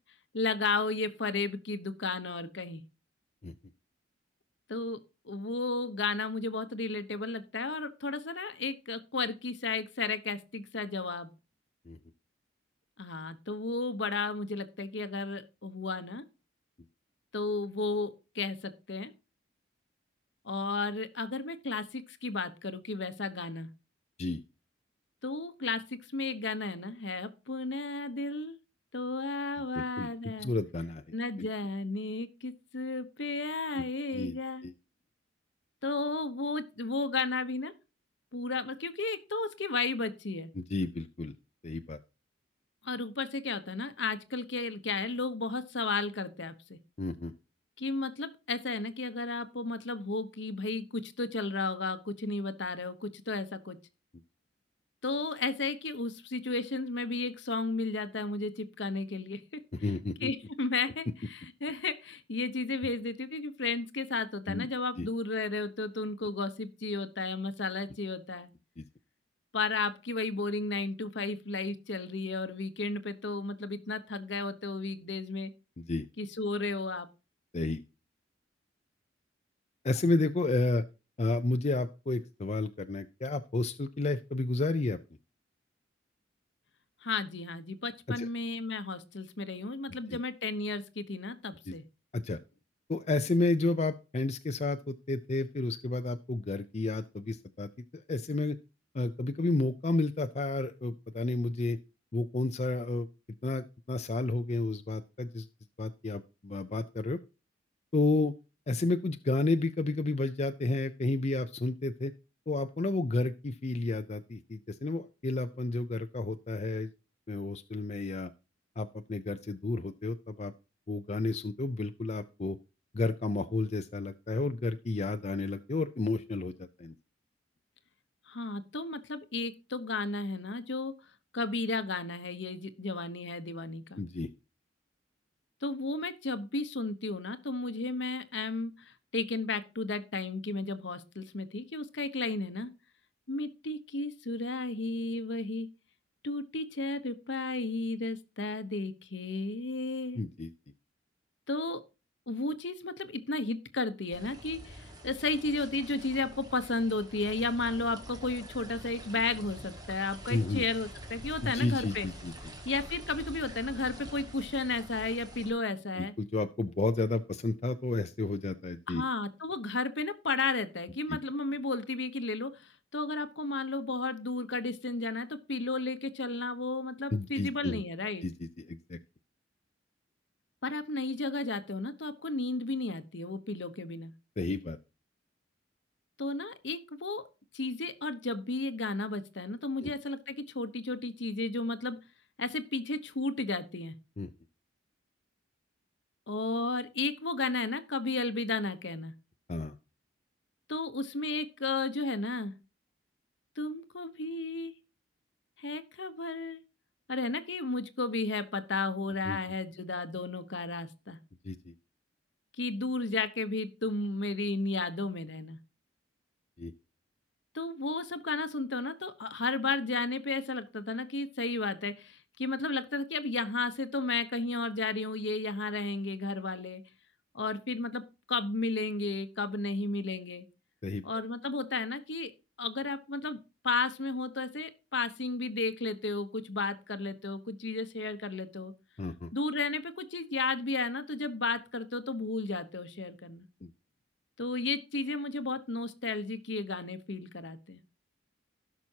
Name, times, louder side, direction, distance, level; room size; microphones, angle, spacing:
voice 1, 0.3-2.8 4.7-5.0 5.2-11.3 13.0-16.2 17.3-19.1 20.4-23.7 25.2-25.8 26.1-28.6 28.9-30.5 31.1-34.7 35.8-37.7 38.3-40.5 42.8-46.8 47.8-53.8 55.0-59.4 60.2-68.5 69.5-75.5 76.2-77.1 87.0-91.8 128.3-130.9 131.3-134.0 135.6-142.7 143.3-145.7 146.2-150.2 151.5-151.8 152.3-162.1 162.6-166.1 168.9-178.2 180.6-184.1 186.2-187.2 187.5-192.0 192.4-193.9 196.3-199.1 200.7-202.5 203.6-204.7 205.6-206.6 207.1-211.2 212.6-215.6 217.5-226.8 227.3-228.0 228.3-230.4 231.0-232.3 232.6-233.4 233.6-238.7 239.3-243.5 244.4-247.8, left 3 dB, 70° left, 1.0 m, -33 dB
voice 2, 29.8-30.1 30.4-31.0 31.4-31.5 33.7-33.8 34.1-34.4 34.6-34.7 40.5-41.3 41.6-42.0 47.0-47.3 59.7-60.3 64.5-64.7 65.0-65.1 68.8-68.9 75.8-76.1 77.5-77.8 79.8-80.8 81.2-85.0 88.2-88.3 90.1-90.2 91.7-91.8 92.1-92.4 92.9-98.6 98.9-101.8 102.1-103.1 103.4-105.5 105.8-107.2 107.9-108.3 108.7-112.1 112.5-116.9 117.3-118.3 118.8-120.5 120.9-122.6 122.9-126.9 134.0-134.3 150.1-150.5 160.3-160.6 161.4-162.3 166.0-169.0 171.1-171.2 177.1-177.8 178.2-179.0 184.4-184.8 189.8-189.9 194.2-194.3 199.5-199.7 209.3-209.4 211.4-211.7 216.6-216.7 230.8-231.0 239.0-239.3 243.6-243.7, left 2 dB, 35° left, 0.5 m, -31 dB
sound 1, 154.1-165.5, right 1 dB, 20° right, 1.7 m, -47 dB
16.5 x 6.1 x 2.8 m
head